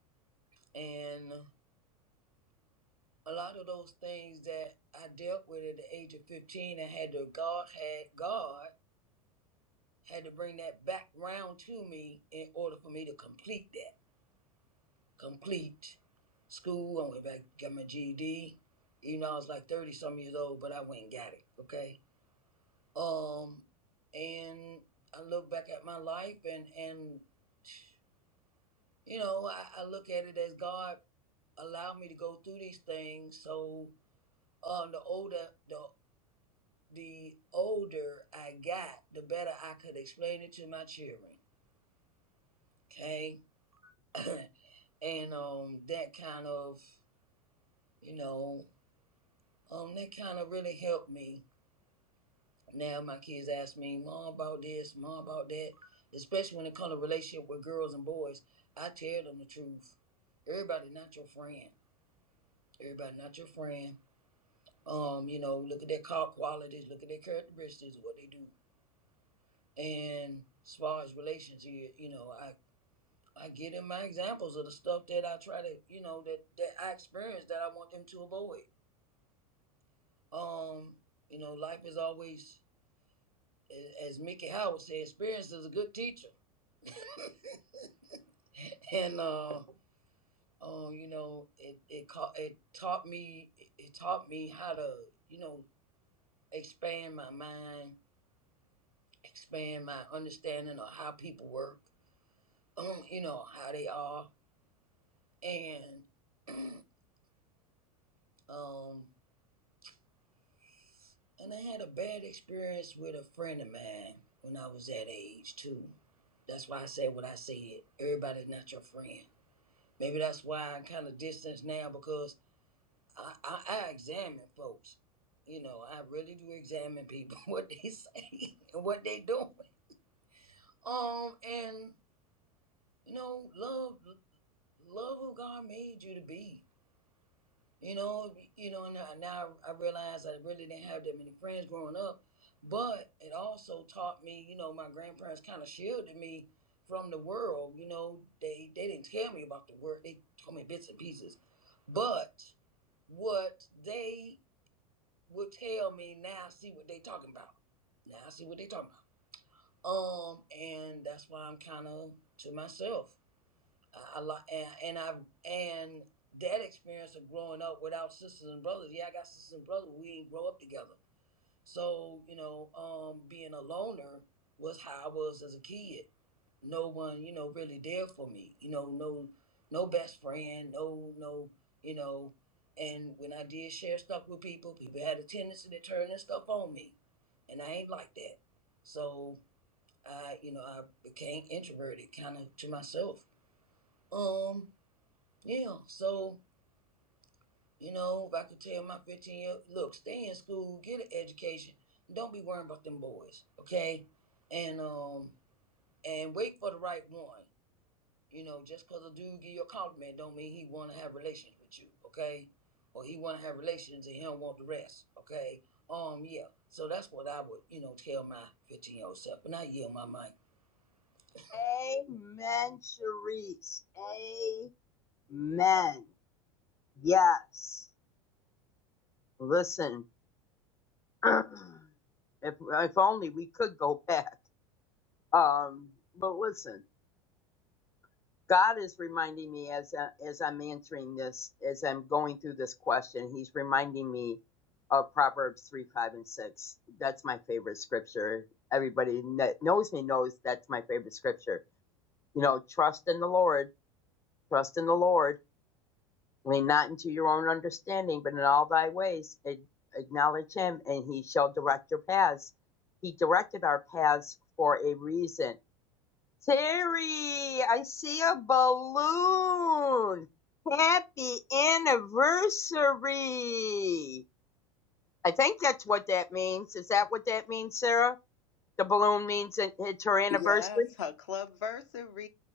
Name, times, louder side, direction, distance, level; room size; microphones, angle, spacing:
voice 1, 0.7-1.5 3.3-8.7 10.1-13.9 15.2-16.0 16.5-18.6 19.0-22.0 22.9-23.7 24.1-24.8 25.1-27.2 27.6-27.9 29.1-31.0 31.6-33.9 34.6-35.9 36.9-41.4 42.9-43.4 43.8-47.0 48.0-48.7 49.7-51.4 52.7-58.4 58.8-59.9 60.5-61.7 62.8-64.0 64.9-68.5 69.8-72.6 73.4-78.6 80.3-81.0 81.3-82.6 83.7-86.3 86.8-88.2 88.5-89.7 90.6-95.6 96.5-98.0 99.2-101.8 102.8-104.3 105.4-106.1 106.5-106.8 108.5-109.1 109.8-110.0 110.6-116.0 116.5-119.3 120.0-122.3 123.2-124.9 125.5-129.7 130.3-131.9 133.1-134.2 134.8-136.6 137.8-146.5 146.9-151.4 151.6-152.5 153.1-154.4 155.3-157.5 158.1-159.0 159.3-163.1 163.9-171.0 171.7-174.2 174.6-176.1 176.6-179.3 179.7-181.5 181.8-182.3 182.8-186.9 187.5-188.4 188.8-189.4 190.0-193.2 194.1-194.7 195.4-196.4 197.8-201.7 202.1-204.1 204.5-205.3 206.0-207.5 208.3-212.5 212.9-215.6 215.9-220.3 221.3-221.6, right 4 dB, 90° right, 0.6 m, -40 dB
voice 2, 221.5-224.7 225.3-226.1 227.0-227.9 229.4-230.0 231.2-231.8 232.4-234.2 235.3-235.9 236.2-236.8 238.5-244.4 244.9-248.4 248.7-251.6 252.3-253.7 254.5-255.4 256.4-259.6 259.9-262.5 263.0-265.6 266.5-270.3 270.7-274.2 275.2-278.2 278.8-280.9, left 5 dB, 15° left, 0.4 m, -29 dB
voice 3, 280.3-282.3, left 8 dB, 60° left, 0.7 m, -37 dB
5.9 x 2.7 x 2.6 m
figure-of-eight pair, 80°, 18 cm